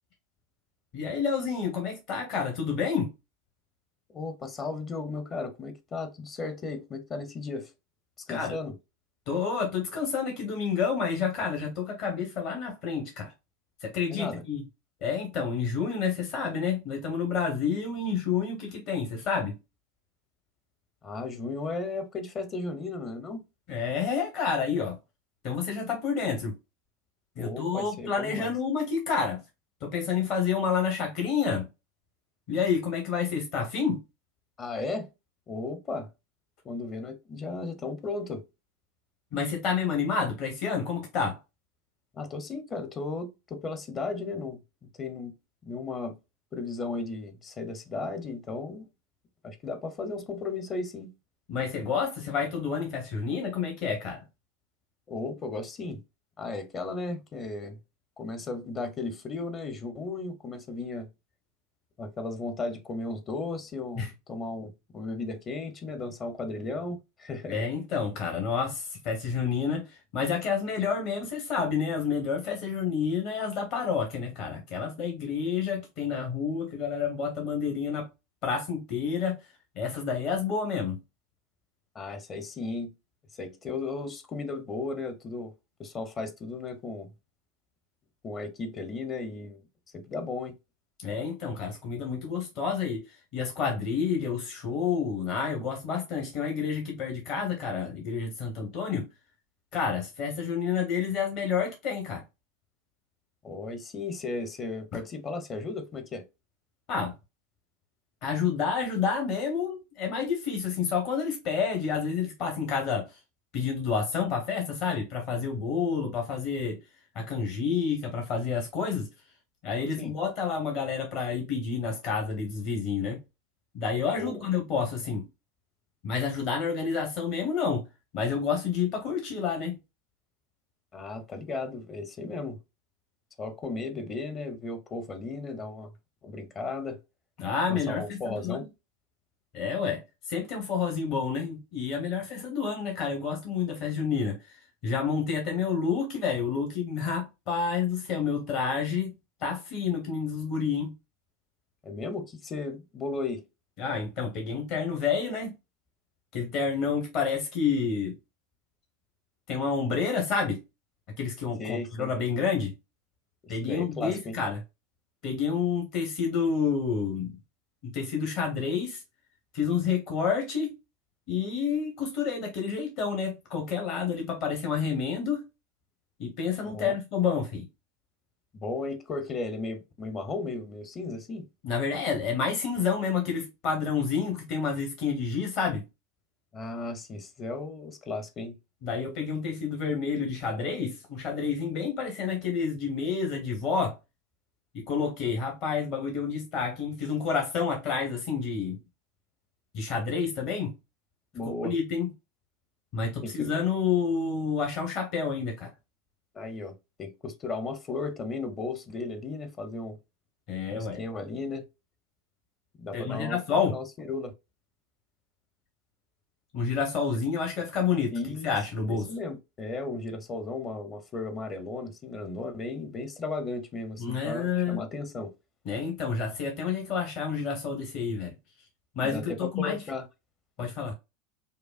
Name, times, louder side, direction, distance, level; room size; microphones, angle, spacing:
voice 1, 0.9-3.1 8.3-8.6 9.3-13.3 13.8-14.6 15.0-19.6 23.7-25.0 25.4-26.6 27.4-29.4 29.8-31.7 32.5-34.0 39.3-41.4 51.5-54.2 64.0-64.1 67.5-78.1 78.4-79.4 79.7-81.0 91.0-93.0 93.3-99.1 99.7-102.2 104.9-105.0 106.9-107.1 108.2-113.2 113.5-116.8 117.1-119.1 119.6-123.2 123.7-125.3 126.0-127.9 128.1-129.8 137.4-138.6 139.5-140.0 140.3-144.5 144.8-149.1 149.4-150.9 153.8-155.5 156.3-158.2 159.5-160.6 161.2-162.7 163.5-164.6 165.2-167.4 167.8-169.0 169.5-170.7 171.3-175.5 176.2-177.7 181.6-185.8 188.8-193.9 194.7-198.8 199.7-200.7 201.6-202.1 202.9-205.7 210.5-211.0 212.9-213.7 216.5-218.1 218.4-219.1 224.0-224.8 225.6-228.3 229.0-229.8 230.6-230.9, left 6 dB, 50° left, 1.2 m, -29 dB
voice 2, 4.1-7.7 8.3-8.8 14.1-14.4 21.0-23.4 27.4-28.5 34.6-35.1 35.5-36.1 36.6-38.4 42.1-44.6 45.0-45.3 45.6-46.1 46.5-48.9 49.4-51.1 55.1-56.0 56.4-57.8 58.2-61.1 62.0-67.6 81.9-82.9 83.3-85.5 85.8-87.1 88.2-89.6 89.9-90.5 103.4-106.2 120.0-120.1 124.2-124.5 130.9-132.6 133.4-135.9 136.2-137.0 137.7-138.6 151.8-153.4 161.6-162.1 163.4-164.4 176.6-177.0 178.6-181.4 186.5-188.5 201.3-201.7 203.2-203.5 206.3-210.0 210.7-211.6 212.8-214.3 218.1-218.6 218.9-225.3 229.0-230.1, left 3 dB, 30° left, 0.9 m, -35 dB
5.4 x 2.2 x 2.4 m
figure-of-eight pair, 85°, 0 cm